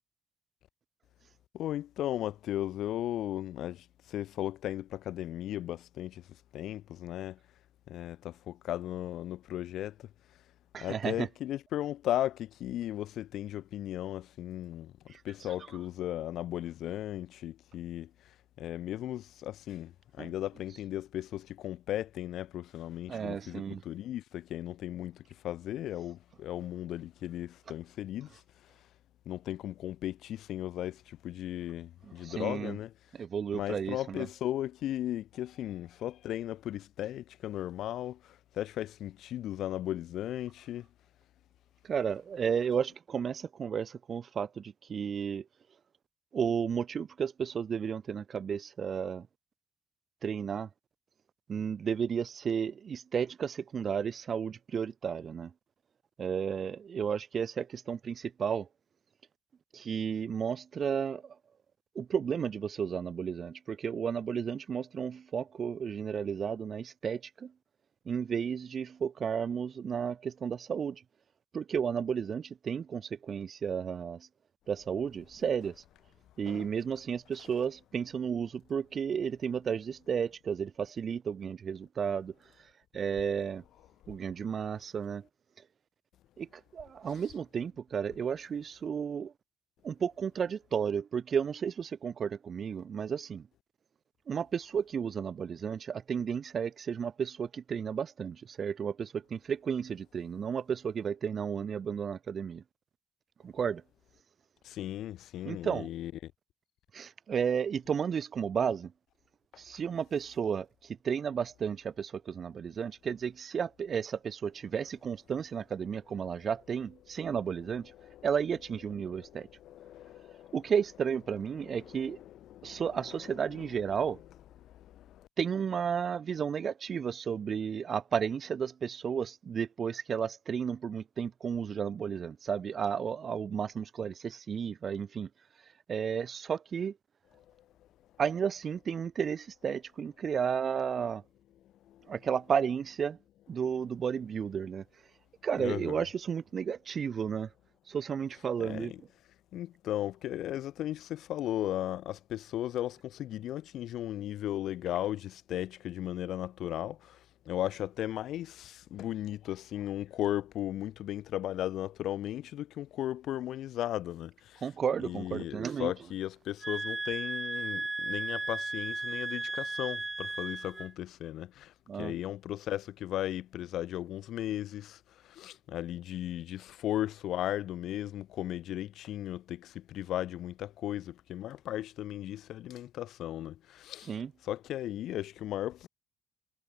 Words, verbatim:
Pô, então, Matheus, eu. a gen- Você falou que tá indo pra academia bastante esses tempos, né? É, tá focado no, no projeto. Até queria te perguntar o que que você tem de opinião, assim, do pessoal que usa anabolizante, que é, mesmo assim, ainda dá pra entender as pessoas que competem, né, profissionalmente no É, sim. fisiculturista, que aí não tem muito o que fazer, é o, é o mundo ali que eles estão inseridos. Não tem como competir sem usar esse tipo de, de droga, Sim, né? evoluiu Mas pra para uma isso, né? pessoa que, que assim, só treina por estética normal, você acha que faz sentido usar anabolizante? Cara, é, eu acho que começa a conversa com o fato de que o motivo por que as pessoas deveriam ter na cabeça treinar hum, deveria ser estética secundária e saúde prioritária, né? É, eu acho que essa é a questão principal que mostra o problema de você usar anabolizante, porque o anabolizante mostra um foco generalizado na estética, em vez de focarmos na questão da saúde. Porque o anabolizante tem consequências para a saúde sérias. E mesmo assim as pessoas pensam no uso porque ele tem vantagens estéticas, ele facilita o ganho de resultado, é, o ganho de massa, né? E c- ao mesmo tempo, cara, eu acho isso um pouco contraditório, porque eu não sei se você concorda comigo, mas assim, uma pessoa que usa anabolizante, a tendência é que seja uma pessoa que treina bastante, certo? Uma pessoa que tem frequência de treino, não uma pessoa que vai treinar um ano e abandonar a academia. Concorda? Sim, sim, Então, e é, e tomando isso como base, se uma pessoa que treina bastante é a pessoa que usa anabolizante, quer dizer que se a pe- essa pessoa tivesse constância na academia, como ela já tem, sem anabolizante, ela ia atingir um nível estético. O que é estranho pra mim é que so- a sociedade em geral tem uma visão negativa sobre a aparência das pessoas depois que elas treinam por muito tempo com o uso de anabolizantes, sabe? A, a, a massa muscular excessiva, enfim. É, só que ainda assim tem um interesse estético em criar aquela aparência do, do bodybuilder, né? E, cara, eu aham. acho isso muito negativo, né? Socialmente falando. E- É, então, porque é exatamente o que você falou, a- as pessoas elas conseguiriam atingir um nível legal de estética de maneira natural. Eu acho até mais bonito assim um corpo muito bem trabalhado naturalmente do que um corpo hormonizado, né? Concordo, concordo E só plenamente. que as pessoas não têm nem a paciência nem a dedicação para fazer isso acontecer, né? Porque Ah, aí é um processo que vai precisar de alguns meses, ali de, de esforço árduo mesmo, comer direitinho, ter que se privar de muita coisa, porque a maior parte também disso é alimentação, né? sim. Só que aí, acho que o maior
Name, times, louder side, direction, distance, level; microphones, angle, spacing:
voice 1, 1.5-6.2 6.5-7.4 7.9-10.1 10.8-14.9 15.2-18.1 18.6-28.4 29.3-32.9 33.5-40.9 76.5-76.7 104.6-106.3 118.0-118.2 119.2-120.6 121.7-121.8 122.3-122.8 123.6-123.7 124.7-125.3 141.9-142.1 145.6-146.0 148.6-149.0 149.5-157.2 157.5-164.6 165.0-184.1 184.4-185.9, left 12 dB, 80° left, 5.6 m, -36 dB
voice 2, 10.7-11.3 15.1-15.2 20.2-20.3 23.1-23.8 32.0-32.8 33.1-34.3 41.8-45.4 46.3-49.3 50.2-50.7 51.5-55.5 56.2-58.7 59.7-61.3 61.9-67.5 68.0-71.0 71.5-74.3 74.7-75.7 76.4-82.3 82.9-83.6 84.1-85.3 86.4-89.3 89.8-93.5 94.3-102.6 103.4-103.8 105.4-105.9 106.9-108.9 109.6-117.9 118.2-119.5 120.5-122.2 122.6-124.2 125.4-135.3 135.9-137.0 138.2-141.2 142.1-143.2 143.5-144.8 145.4-147.5 147.9-148.9 164.6-165.9 171.9-172.1 184.0-184.3, right 7 dB, 50° right, 3.3 m, -33 dB
sound 1, 166.6-170.9, right 2 dB, 15° right, 7.7 m, -35 dB
cardioid pair, 90°, 0 cm